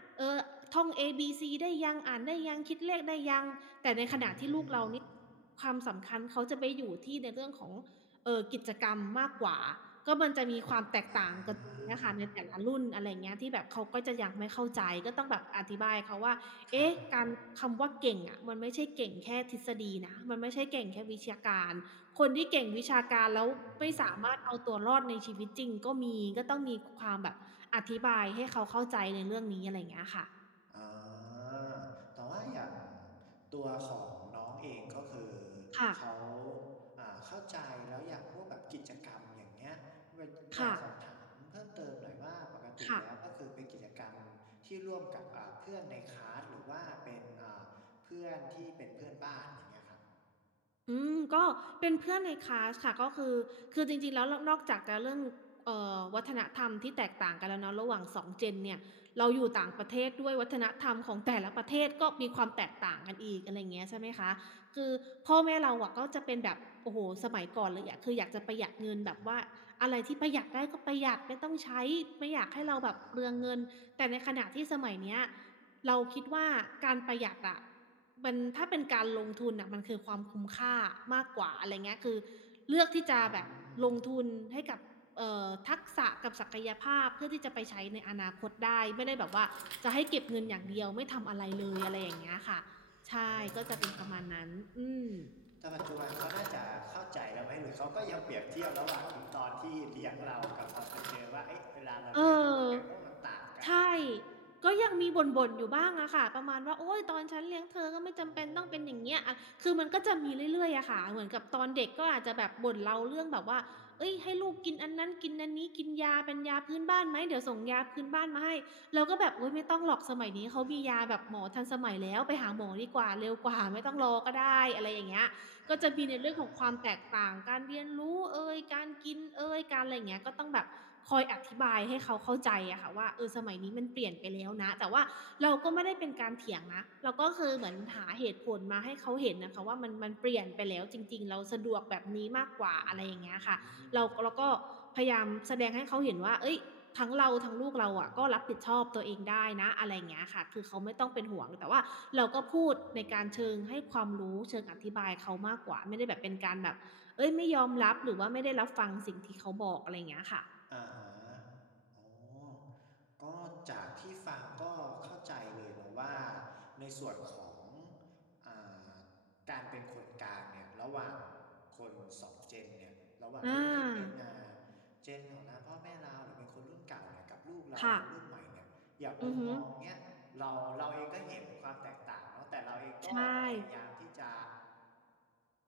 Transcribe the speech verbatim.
เออ ท่อง เอ บี ซี ได้ยัง อ่านได้ยัง คิดเลขได้ยัง แต่ในขณะที่ลูกเรานี่ ความสำคัญเขาจะไปอยู่ที่ในเรื่องของ เอ่อ กิจกรรมมากกว่า ก็มันจะมีความแตกต่างกัน เงี้ยค่ะ ในแต่ละรุ่น อะไรอย่างเงี้ย ที่แบบเขาก็จะยังไม่เข้าใจ ก็ต้องแบบอธิบายเขาว่า เอ๊ะ การ คำว่าเก่งอะ มันไม่ใช่เก่งแค่ทฤษฎีนะ มันไม่ใช่เก่งแค่วิชาการ คนที่เก่งวิชาการแล้วไม่สามารถเอาตัวรอดในชีวิตจริงก็มี ก็ต้องมีความแบบอธิบายให้เขาเข้าใจในเรื่องนี้ อะไรอย่างเงี้ยค่ะ อ๋อ แต่ว่าอย่างตัวของน้องเองก็คือค่เขะ า อ่า เข้าใจ แล้วอย่างพวกแบบกิจกรรม อย่างเงี้ย เว คอย่ากสอะ บถามเพิ่มเติมหน่อยว่า ปกติค่แล้วะ ก็คือเป็นกิจกรรมที่ร่วมกับ อ่า เพื่อนใน คลาส หรือว่าเป็น อ่า เพื่อนที่เป็นเพื่อนบ้าน อย่างเงี้ยครับ? อืม ก็เป็นเพื่อนใน คลาส ค่ะ ก็คือ คือจริง ๆ แล้ว ล นอกจากจะเรื่อง เอ่อ วัฒนธรรมที่แตกต่างกันแล้วเนาะ ระหว่าง สอง Gen เนี่ย เราอยู่ต่างประเทศด้วย วัฒนธรรมของแต่ละประเทศก็มีความแตกต่างกันอีก อะไรอย่างเงี้ย ใช่ไหมคะ คือพ่อแม่เราอะก็จะเป็นแบบ โอ้โฮ สมัยก่อนเลยอะ คืออยากจะประหยัดเงินแบบว่า อะไรที่ประหยัดได้ก็ประหยัด ไม่ต้องใช้ ไม่อยากให้เราแบบเปลืองเงิน แต่ในขณะที่สมัยเนี้ย เราคิดว่าการประหยัดอะ มัน ถ้าเป็นการลงทุนน่ะ มันคือความคุ้มค่ามากกว่า อะไรเงี้ย คือเลือกที่จะอืแบบลงม ทุนให้กับ เอ่อ ทักษะกับศักยภาพ เพื่อที่จะไปใช้ในอนาคตได้ ไม่ได้แบบว่าจะให้เก็บเงินอย่างเดียว ไม่ทำอะไรเลย อะไรอย่างเงี้ยค่ะ ใช่ อ๋ก็จะเป็นประมาณอ นั้น อืม แต่ปัจจุบันเขาน่าจะเข้าใจแล้วไหม หรือเขาก็ยังเปรียบเทียบระหว่างตอนที่เลี้ยงเรากับตอนมาเจอว่า เอ๊ะ เวลาเราเอเลี้ยงลูกอ เนี่ย ว่ามันต่างกัใชน อ่ ะไรอย่างงี้ ก็ยังมีบ่น ๆ อยู่บ้างอะค่ะ ประมาณว่า "โอ๊ย ตอนฉันเลี้ยงเธอก็ไม่จำเป็นต้องเป็นอย่างเงี้ย" อะ คือมันก็จะมีเรื่อย ๆ อะค่ะ เหมือนกับตอนเด็กก็อาจจะแบบบ่นเราเรื่องแบบว่า "เฮ้ย ให้ลูกกินอันนั้น กินอันนี้ กินยาเป็นยาพื้นบ้านไหม เดี๋ยวส่งยาพื้นบ้านมาให้" เราก็แบบ "อุ๊ย ไม่ต้องหรอก สมัยนี้เขามียาแบบหมอทันสมัยแล้ว ไปหาหมอดีกว่า เร็วกว่า ไม่ต้องรอก็ได้" อะไรอย่างเงี้ย ก็จะมีในเรื่องของความแตกต่าง การเรียนรู้เอย การกินเอย การอะไรอย่างเงี้ย ก็ต้องแบบคอยอธิบายให้เขาเข้าใจอะค่ะว่า เออ สมัยนี้มันเปลี่ยนไปแล้วนะ แต่ว่าเราก็ไม่ได้เป็นการเถียงนะ เราก็คือเหมือนหาเหตุผลมาให้เขาเห็นน่ะค่ะว่า มัน มันเปลี่ยนไปแล้วจริง ๆ เราสะดวกแบบนี้มากกว่า อะไรอย่างเงี้ยค่ะ อืเรา เราก็ม พยายามแสดงให้เขาเห็นว่า เฮ้ย ทั้งเราทั้งลูกเราอะ ก็รับผิดชอบตัวเองได้นะ อะไรอย่างเงี้ยค่ะ คือเขาไม่ต้องเป็นห่วง แต่ว่าเราก็พูดในการเชิงให้ความรู้ เชิงอธิบายเขามากกว่า ไม่ได้แบบเป็นการแบบ เฮ้ย ไม่ยอมรับ หรือว่าไม่ได้รับฟังสิ่งที่เขาบอก อะไรอย่างเงี้ยค่ะ อะฮะ อ๋อ ก็จากที่ฟังก็เข้าใจเลยเนาะว่า ในส่วนของ อ่า การเป็นคนกลางเนี่ย ระหว่างคน สอง Gen เนี่ย ระหว่างอรุ่นที่เป็น า อ่า Gen ของทางพ่อแม่เรา หรือเป็นคนรุ่นเก่าเนี่ย กับลูกเราค่คะ นรุ่นใหม่เนี่ย อย่างอมืุอฮมมึ องเนี้ย เรา เราเองก็เห็นความแตกต่างเนาะ แต่เราเองใกช็พย่ ายามที่จะ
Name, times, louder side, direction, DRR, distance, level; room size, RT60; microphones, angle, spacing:
voice 1, 0.7-3.6 3.8-5.0 5.6-7.8 8.3-9.8 10.1-27.3 27.7-30.3 35.7-36.0 40.5-40.8 42.8-43.0 50.9-55.3 55.7-66.6 66.9-69.5 69.8-75.3 75.8-77.6 78.2-82.4 82.7-83.5 83.8-84.8 85.2-89.6 89.8-92.6 93.1-95.3 102.1-102.8 103.6-104.2 104.6-113.7 114.0-130.7 131.1-144.6 144.9-146.6 146.9-156.7 157.2-160.5 173.4-174.1 177.8-178.0 179.2-179.6 183.1-183.6, right 4 dB, 30° right, 15 dB, 0.6 m, -35 dB
voice 2, 3.9-4.9 11.1-12.1 16.7-16.9 23.5-24.1 30.7-35.7 35.9-36.6 37.0-50.0 69.0-69.1 72.5-73.5 83.1-83.9 90.5-90.7 93.3-94.2 95.1-95.3 95.6-104.0 108.2-109.0 113.6-114.6 120.6-120.8 125.6-126.7 137.6-137.8 142.7-144.0 147.8-148.1 152.7-152.8 153.2-153.4 160.7-161.5 161.9-167.9 168.4-169.0 169.5-171.4 171.7-172.9 173.2-180.0 180.3-184.5, right 2 dB, 45° right, 1 dB, 2.9 m, -47 dB
sound 1, 85.8-103.3, right 7 dB, 80° right, 1.3 m, -50 dB
29.0 x 17.5 x 8.2 m, 2.3 s
head